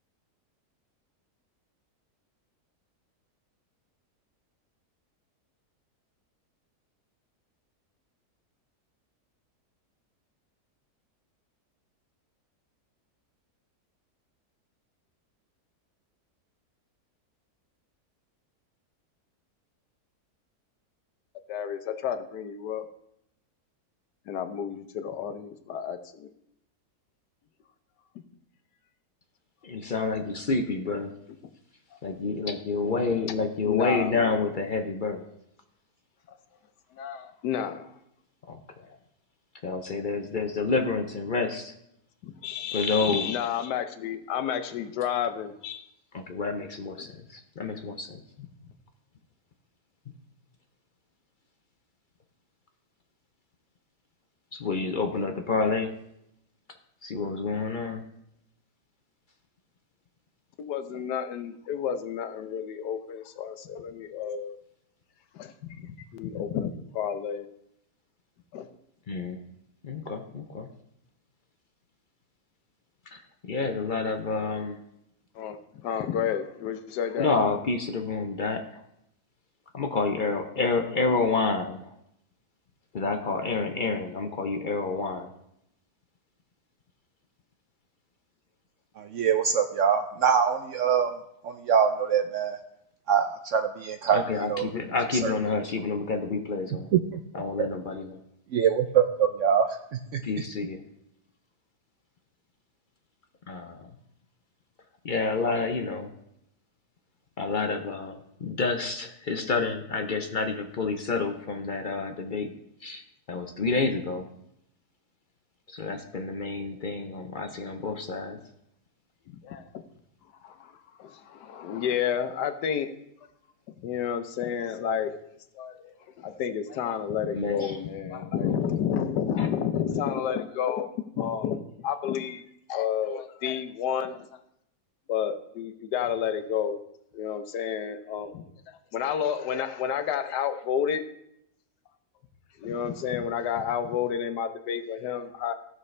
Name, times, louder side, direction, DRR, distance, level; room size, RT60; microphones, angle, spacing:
voice 1, 21.5-22.8 24.3-26.3 33.6-34.5 36.9-37.9 42.2-45.9 47.0-47.1 48.4-48.5 60.6-64.6 65.3-67.5 68.5-68.7 75.4-77.5 119.3-119.7 120.4-120.7 121.0-122.9 123.8-125.3 125.5-130.9 131.2-132.4 132.7-134.3 135.1-136.8 137.1-138.5 138.9-141.0 142.6-145.5, left 8 dB, 90° left, 9 dB, 1.3 m, -31 dB
voice 2, 29.6-31.2 32.0-35.3 38.5-38.6 38.9-39.0 39.6-41.7 42.7-43.3 46.1-48.2 54.5-55.9 57.0-58.0 69.1-69.4 69.8-70.7 73.1-74.8 77.2-78.8 79.7-81.9 82.9-85.3 94.1-96.9 97.3-98.2 100.2-100.8 103.5-103.9 105.0-106.1 107.4-112.5 112.8-113.0 113.3-114.3 115.7-118.4 127.3-127.8 129.4-129.5, left 4 dB, 60° left, 5 dB, 0.5 m, -29 dB
voice 3, 89.0-91.1 91.4-92.6 93.1-94.2 94.5-94.7 95.2-95.3 96.9-97.2 97.6-97.7 98.5-99.8 100.1-100.2, right 7 dB, 70° right, 7 dB, 0.7 m, -24 dB
14.5 x 6.3 x 3.2 m, 0.78 s
omnidirectional pair, 1.7 m